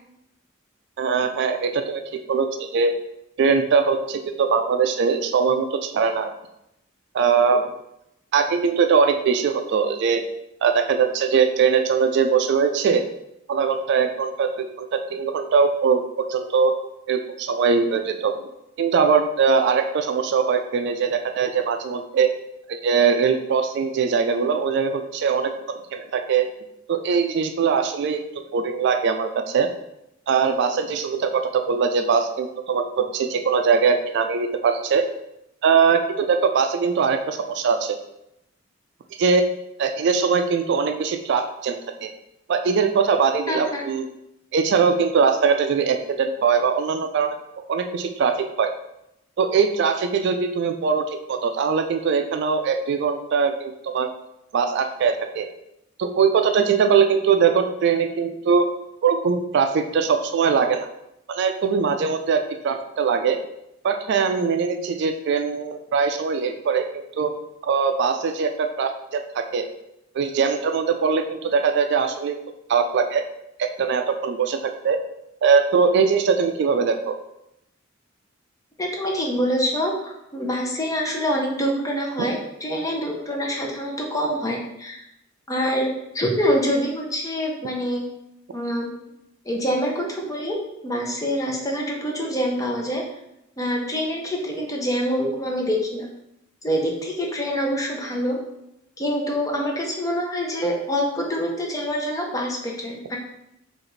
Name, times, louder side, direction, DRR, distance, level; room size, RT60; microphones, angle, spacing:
voice 1, 1.0-2.0 2.3-2.9 3.4-6.3 7.1-7.7 8.3-10.2 10.6-13.0 13.5-16.7 17.1-18.3 18.8-22.3 22.7-26.5 26.9-28.2 28.5-29.7 30.3-35.0 35.6-38.0 39.2-39.4 39.8-42.1 42.5-44.0 44.5-48.7 49.4-54.1 54.5-55.5 56.0-58.7 59.0-60.9 61.3-63.4 63.8-67.3 67.6-69.6 70.1-72.4 72.7-73.2 73.6-75.0 75.4-77.2, right 5 dB, 60° right, 7 dB, 0.3 m, -21 dB
voice 2, 43.5-43.8 78.8-85.0 85.5-88.0 88.5-88.9 89.4-90.6 90.8-93.0 93.6-96.1 96.6-98.4 99.0-103.2, equal, 15° left, -1 dB, 0.7 m, -25 dB
4.9 x 2.5 x 3.1 m, 0.83 s
head